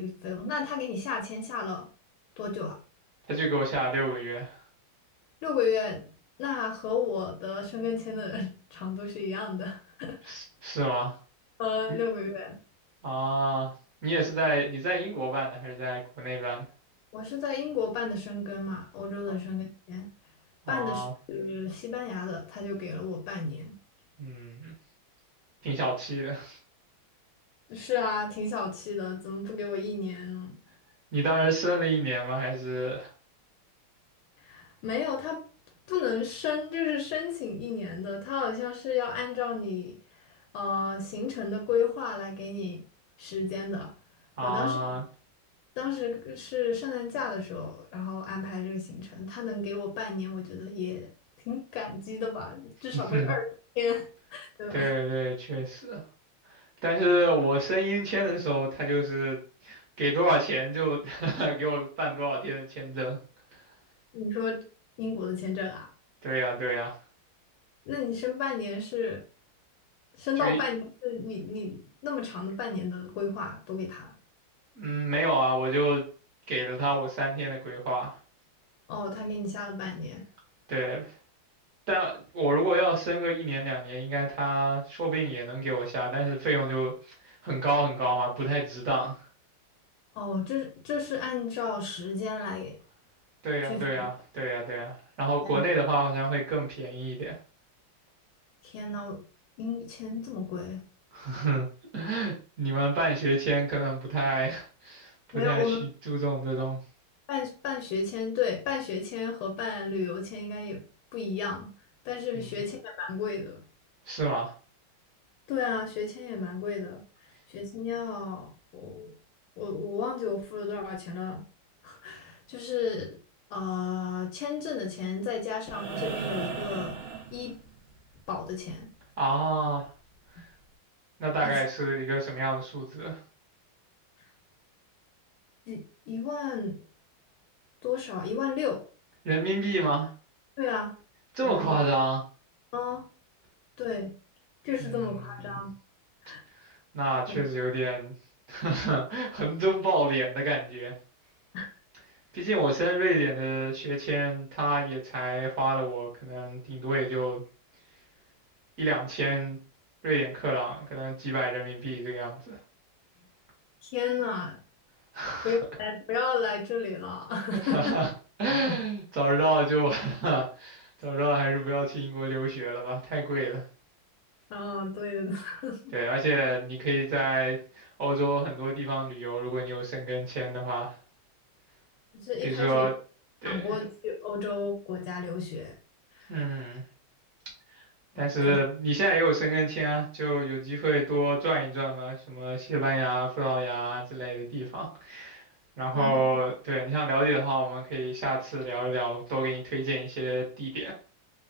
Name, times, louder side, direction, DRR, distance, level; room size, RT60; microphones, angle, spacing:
voice 1, 0.0-1.9 2.4-2.8 5.4-6.1 6.4-10.4 11.6-12.6 17.1-20.1 20.7-23.7 27.7-30.5 34.4-35.4 35.9-40.0 40.5-42.8 43.2-43.9 44.4-45.0 45.8-51.1 51.5-53.5 53.8-54.9 64.1-64.6 65.0-65.9 67.9-69.2 70.2-74.1 78.9-80.2 90.2-92.8 93.6-94.1 95.4-95.6 98.6-99.2 99.6-100.8 105.3-105.9 107.3-110.8 111.1-111.7 112.0-113.6 115.5-117.0 117.5-119.1 119.6-121.4 121.8-123.2 123.5-127.0 127.3-127.6 128.3-128.9 131.4-131.6 135.7-136.8 137.8-138.8 140.6-140.9 141.4-141.8 142.7-143.0 143.8-144.1 144.6-145.7 146.2-146.4 147.3-147.4 151.5-151.7 163.8-164.6 165.4-167.8 168.6-168.8 174.5-175.9 182.1-182.9 183.4-185.7 186.1-186.3 188.4-188.6 195.9-196.2, left 5 dB, 85° left, 2 dB, 1.5 m, -33 dB
voice 2, 3.3-4.6 10.3-11.2 11.9-12.0 13.0-13.7 14.0-16.6 19.3-19.4 20.6-21.1 24.2-24.7 25.6-26.6 31.1-33.1 44.4-45.0 52.9-53.4 54.7-56.0 56.8-63.2 66.2-66.9 70.4-70.6 74.8-76.0 76.5-78.1 80.7-81.1 81.9-87.1 87.4-89.1 93.4-97.4 101.1-101.7 101.9-105.8 106.1-106.8 112.3-112.5 114.1-114.5 129.2-129.9 130.4-130.5 131.2-133.2 139.2-140.1 141.3-142.2 144.8-145.1 146.9-148.1 148.5-150.9 152.3-157.4 158.8-159.6 160.0-162.6 165.1-165.6 167.6-168.1 168.4-173.6 175.9-180.9 182.4-182.9 183.4-183.8 186.3-186.8 188.1-195.4 195.8-200.9, right 2 dB, 50° right, -2 dB, 1.1 m, -28 dB
sound 1, 125.7-128.0 129.8-129.9, right 7 dB, 80° right, 1.4 m, -36 dB
3.4 x 2.2 x 2.5 m, 0.36 s
omnidirectional pair, 2.3 m